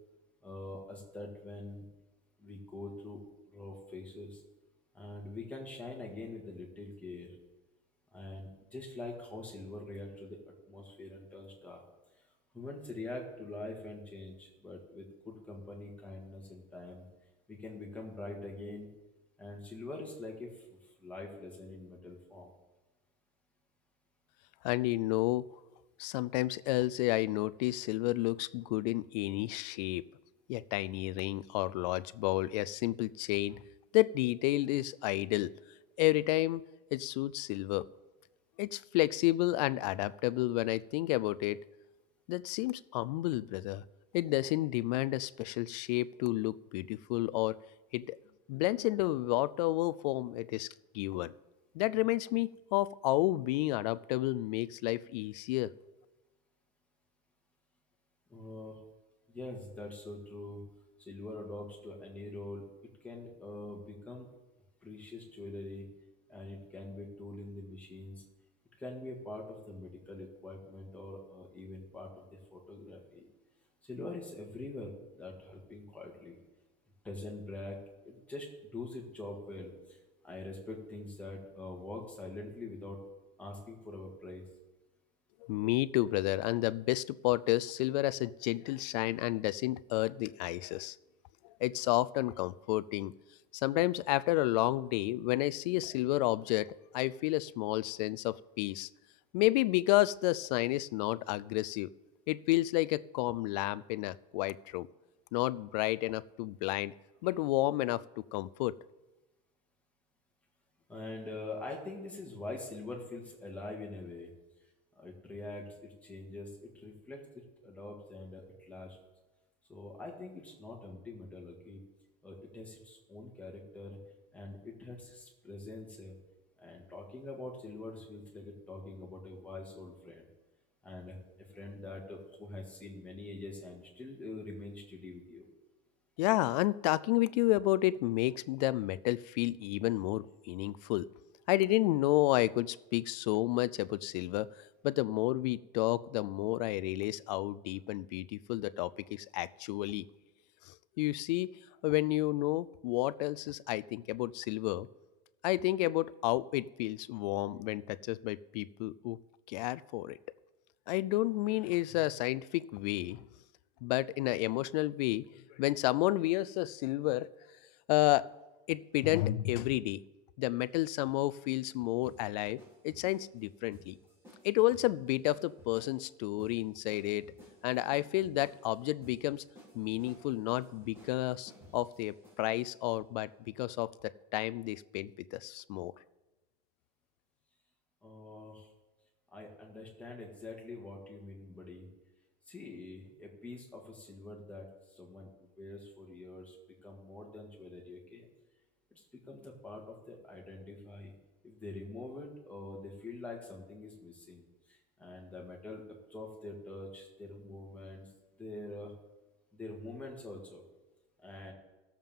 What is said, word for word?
uh, us that when we go through rough phases and we can shine again with a little care. And just like how silver reacts to the atmosphere and turns dark, humans react to life and change, but with good company, kindness, and time, we can become bright again. And silver is like a f- life lesson in metal form. And you know, sometimes else I notice silver looks good in any shape. A tiny ring or large bowl, a simple chain. The detail is ideal. Every time it suits silver. It's flexible and adaptable when I think about it. That seems humble, brother. It doesn't demand a special shape to look beautiful or it blends into whatever form it is given. That reminds me of how being adaptable makes life easier. Uh, yes, that's so true. Silver adopts to any role. It can uh, become precious jewelry and it can be a tool in the machines. It can be a part of the medical equipment or uh, even part of the photography. Silver is everywhere that helping quietly. It doesn't brag, it just does its job well. I respect things that uh, work silently without asking for our praise. Me too, brother. And the best part is silver has a gentle shine and doesn't hurt the eyes. It's soft and comforting. Sometimes, after a long day, when I see a silver object, I feel a small sense of peace. Maybe because the sign is not aggressive. It feels like a calm lamp in a quiet room. Not bright enough to blind, but warm enough to comfort. And uh, I think this is why silver feels alive in a way. Uh, it reacts, it changes, it reflects, it adopts, and uh, it lasts. So I think it's not empty metal, okay? Uh, it has its own character and it has its presence. Uh, and talking about silver feels like a talking about a wise old friend and a friend that uh, who has seen many ages and still uh, remains steady with you. Yeah, and talking with you about it makes the metal feel even more meaningful. I didn't know I could speak so much about silver, but the more we talk, the more I realize how deep and beautiful the topic is actually. You see, when you know what else is I think about silver, I think about how it feels warm when touched by people who care for it. I don't mean it's a scientific way, but in an emotional way. When someone wears a silver, uh, it pendant every day. The metal somehow feels more alive. It shines differently. It holds a bit of the person's story inside it, and I feel that object becomes meaningful not because of their price or but because of the time they spent with us more. Uh, I understand exactly what you mean, buddy. See, a piece of a silver that someone wears for years become more than jewelry, okay? It's become the part of their identify. If they remove it, or they feel like something is missing, and the metal absorbs their touch, their movements, their uh, their movements also.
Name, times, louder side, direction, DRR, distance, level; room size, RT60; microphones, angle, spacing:
voice 1, 0.4-1.9 2.4-4.4 4.9-7.4 8.1-10.4 10.7-11.8 12.5-17.1 17.5-18.9 19.4-22.5 58.3-58.8 59.3-60.6 61.0-62.6 63.0-64.3 64.8-65.9 66.3-68.2 68.8-73.3 73.8-76.4 77.0-77.8 78.0-83.0 83.4-84.4 110.9-114.3 115.0-119.0 119.7-121.8 122.2-124.0 124.3-126.1 126.6-130.3 130.8-131.2 131.5-135.5 188.0-188.7 189.3-191.9 192.5-196.6 196.8-198.3 198.9-201.1 201.4-205.8 206.1-208.1 208.4-208.9 209.5-210.6 211.2-211.5, left 2 dB, 5° left, -1 dB, 1.9 m, -45 dB
voice 2, 24.6-25.5 26.0-30.0 30.5-33.6 33.9-35.5 36.0-36.6 36.9-37.9 38.6-41.6 42.3-43.8 44.1-47.6 47.9-48.2 48.5-50.7 50.9-51.3 51.7-55.7 85.4-91.0 91.4-93.1 93.5-98.9 99.3-101.9 102.3-104.9 105.3-106.9 107.2-108.8 136.2-141.1 141.5-150.1 150.6-151.5 151.8-154.9 155.4-159.2 159.5-160.2 160.9-163.3 163.8-165.2 165.5-167.3 167.9-168.3 168.7-170.0 170.4-172.6 172.8-174.0 174.4-177.2 177.6-179.4 179.7-183.3 183.6-185.9, left 18 dB, 80° left, 18 dB, 0.4 m, -31 dB
sound 1, 170.7-182.7, equal, 10° right, 3.3 m, -57 dB
17.5 x 7.3 x 3.7 m, 1.1 s
supercardioid pair, 155°, 21 cm